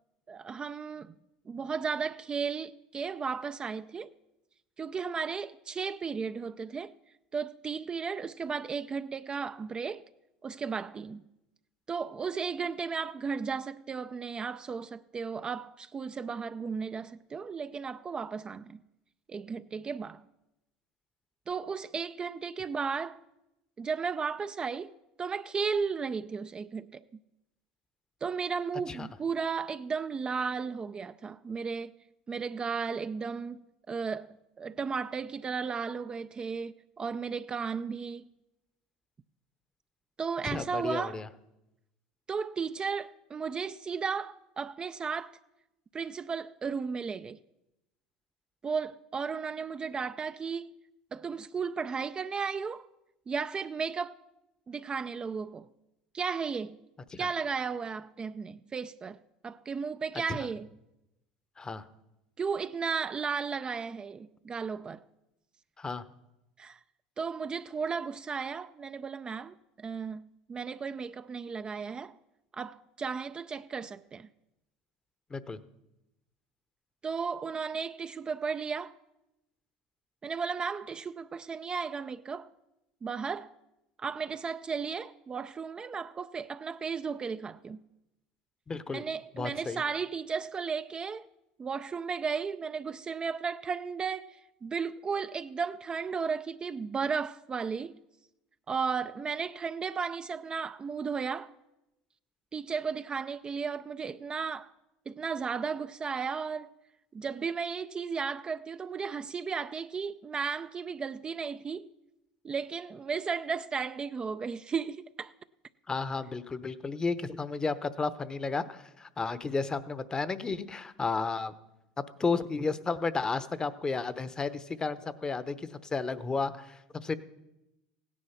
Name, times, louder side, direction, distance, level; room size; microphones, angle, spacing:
voice 1, 0.3-1.1 1.5-4.1 4.8-6.9 7.3-10.0 10.4-11.2 11.9-18.8 19.3-20.2 21.5-23.2 23.8-24.9 25.2-27.0 28.2-31.9 32.3-33.6 33.9-38.3 40.2-41.2 42.3-45.4 45.9-47.4 48.6-50.7 51.1-52.9 53.3-54.2 54.7-55.7 56.1-56.8 57.2-59.2 59.4-60.7 62.4-65.0 66.6-66.8 67.2-72.2 72.5-74.3 77.0-78.9 80.2-82.5 83.0-83.5 84.0-87.8 88.9-91.3 91.6-98.0 98.7-101.5 102.5-104.7 105.1-106.7 107.1-111.9 112.4-115.3, right 5 dB, 25° right, 0.4 m, -34 dB
voice 2, 40.5-41.3 57.1-57.3 61.6-61.8 65.8-66.0 75.3-75.6 88.7-89.0 89.3-89.8 115.9-121.5 122.0-127.2, left 4 dB, 20° left, 0.8 m, -33 dB
16.5 x 9.9 x 5.8 m
hypercardioid pair, 85°, 3 cm